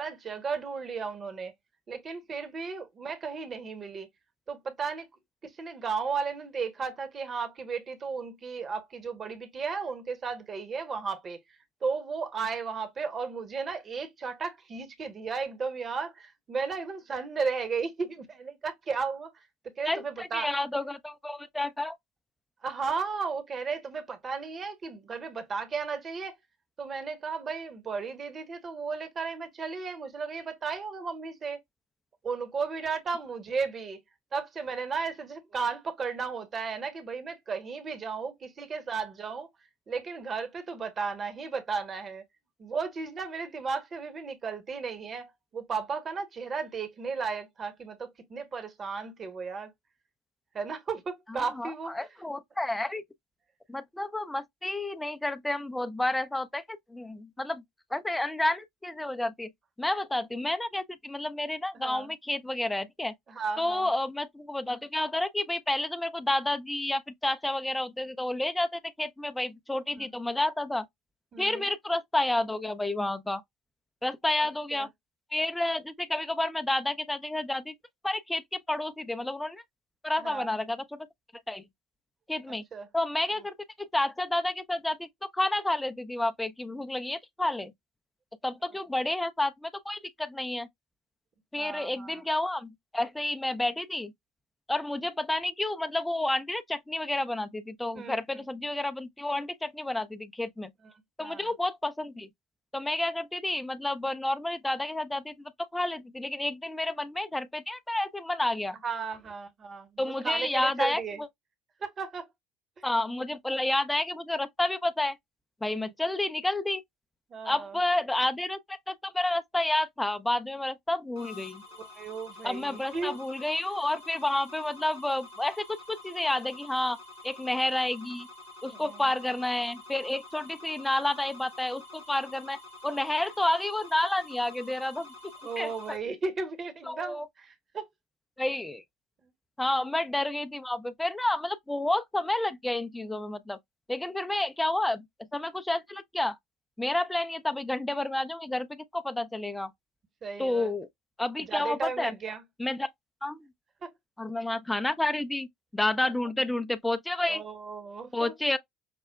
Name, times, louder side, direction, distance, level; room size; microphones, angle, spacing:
voice 1, 0.0-1.5 1.9-4.1 4.5-5.1 5.4-11.4 11.8-19.3 19.8-20.5 22.6-26.3 26.8-31.6 32.2-34.0 34.3-39.5 39.9-42.2 42.6-49.7 50.5-51.9 61.7-62.1 63.3-63.9 70.0-70.1 71.3-71.7 74.4-74.5 74.8-74.9 80.2-80.6 82.7-82.9 91.6-92.2 97.9-98.4 101.2-101.5 108.8-109.9 110.2-111.2 111.8-112.3 115.7-115.9 117.3-117.7 121.7-123.2 128.7-129.0 135.4-137.9 150.2-150.7 151.5-152.4 153.8-153.9 157.3-158.3, right 5 dB, 35° right, 1.0 m, -34 dB
voice 2, 19.9-22.0 51.3-53.0 53.7-57.6 57.9-59.5 59.8-63.1 63.6-70.8 71.4-73.4 74.0-74.9 75.3-77.7 78.0-79.6 80.0-81.1 81.5-81.6 82.3-82.6 82.9-85.1 85.3-87.7 88.4-90.7 91.5-94.1 94.7-100.7 101.2-102.3 102.7-108.8 110.0-111.0 112.8-115.2 115.6-116.8 117.4-121.6 122.4-127.0 127.2-128.3 128.6-135.1 135.6-136.0 136.9-137.3 138.4-138.8 139.6-143.6 143.9-145.0 145.3-146.4 146.8-149.7 150.4-150.9 151.2-152.1 152.6-152.9 153.2-153.4 154.2-155.5 155.7-157.4 158.1-158.6, left 1 dB, 10° left, 0.5 m, -30 dB
sound 1, 121.2-136.0, left 2 dB, 85° right, 1.2 m, -48 dB
5.9 x 2.0 x 2.2 m
figure-of-eight pair, 60°, 0 cm